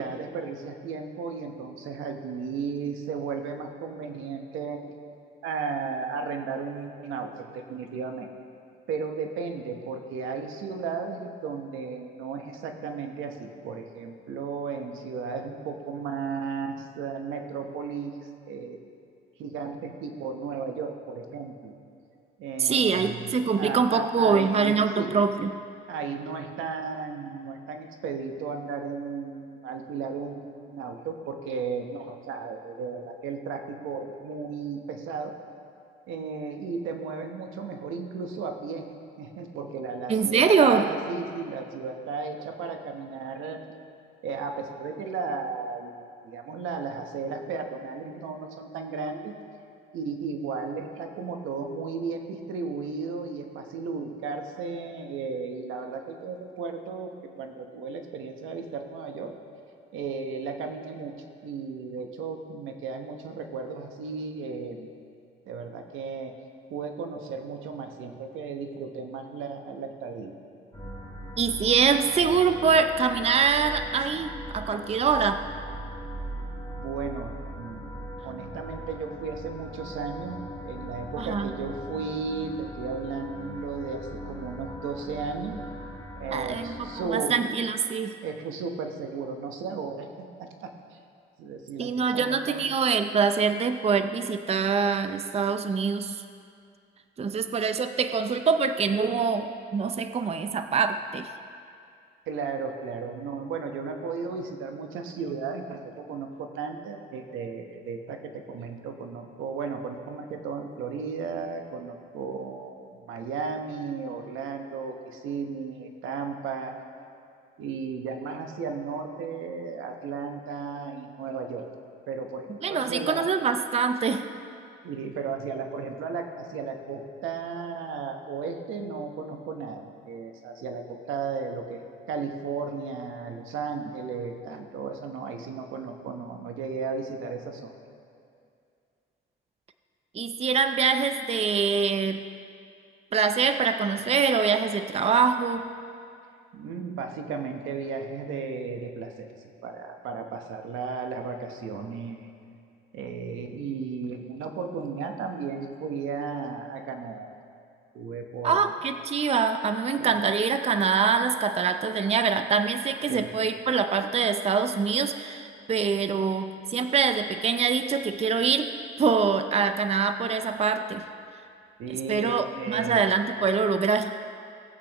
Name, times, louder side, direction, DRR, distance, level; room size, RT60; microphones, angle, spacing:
voice 1, 0.0-4.9 5.4-8.3 8.9-18.8 19.4-21.7 22.4-25.1 25.9-35.3 36.1-38.9 39.2-43.6 44.2-45.9 46.2-49.4 49.9-59.3 59.9-64.9 65.5-66.3 66.7-70.3 76.7-77.9 78.2-85.6 86.2-87.3 88.2-91.0 91.4-92.7 102.3-116.8 117.6-121.7 122.1-123.3 124.8-131.8 132.1-137.7 146.5-152.3 152.9-157.3 157.9-158.6 160.0-160.1 163.1-163.3 171.8-173.0, right 5 dB, 90° right, 5 dB, 1.0 m, -34 dB
voice 2, 22.6-25.5 40.1-40.9 71.4-75.4 81.2-81.5 86.3-88.2 91.8-96.2 97.2-101.3 122.6-124.3 140.1-142.2 143.1-145.7 158.4-171.0 171.9-174.2, right 6 dB, 30° right, 9 dB, 0.5 m, -24 dB
sound 1, 70.7-87.1, equal, 20° left, 1.9 m, -39 dB
19.0 x 8.5 x 3.0 m, 2.4 s
cardioid pair, 90°, 20 cm